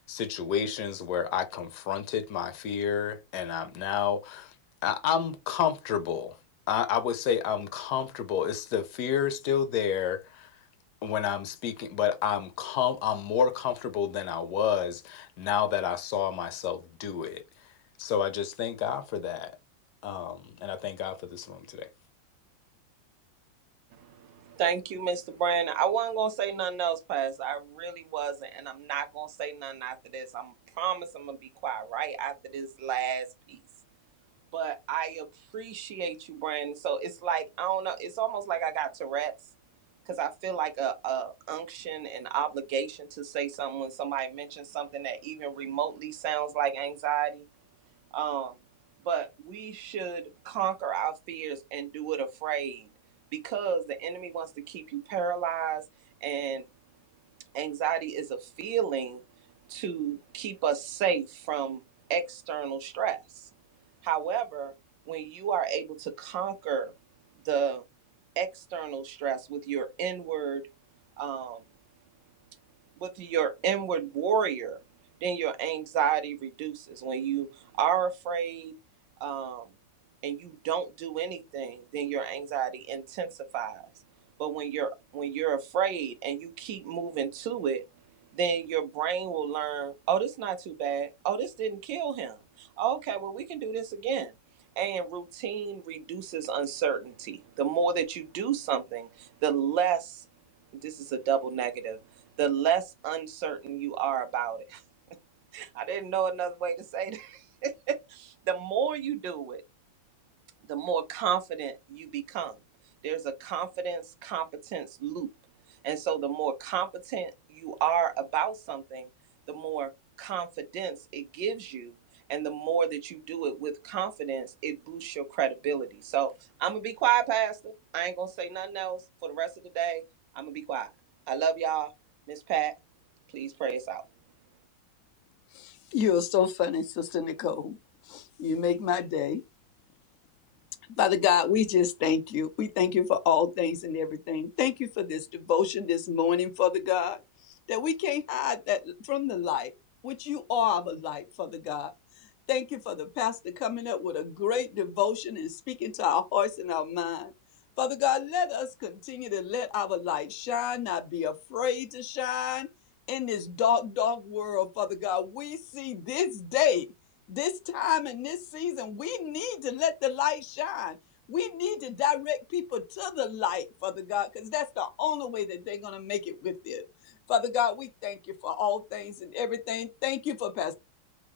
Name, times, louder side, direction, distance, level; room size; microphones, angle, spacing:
voice 1, 0.1-4.5 4.8-6.3 6.7-10.5 11.0-17.4 18.0-19.5 20.0-21.9, left 8 dB, 65° left, 1.2 m, -29 dB
voice 2, 24.0-31.4 31.6-33.6 34.5-35.3 35.5-39.3 40.1-47.4 48.1-48.5 49.0-52.9 53.3-55.8 56.2-56.6 57.5-59.2 59.7-61.8 62.1-63.2 64.0-64.7 65.1-66.9 67.4-67.8 68.4-70.6 71.2-71.6 73.0-74.8 75.2-78.7 79.2-79.7 80.2-83.3 83.5-83.8 84.4-87.8 88.3-94.3 94.8-100.2 100.7-102.0 102.4-104.8 105.5-109.6 110.7-112.6 113.0-115.3 115.8-119.1 119.5-119.9 120.2-121.9 122.3-126.3 126.6-130.0 130.3-130.9 131.3-131.9 132.3-132.7 133.3-134.0, right 8 dB, 70° right, 1.4 m, -31 dB
voice 3, 135.5-137.8 138.1-139.4 140.9-147.2 147.7-149.7 150.0-151.9 152.5-157.3 157.8-162.7 163.1-166.9 167.3-171.0 171.3-176.9 177.3-180.7, left 9 dB, 85° left, 0.7 m, -29 dB
3.7 x 3.6 x 3.1 m
omnidirectional pair, 2.1 m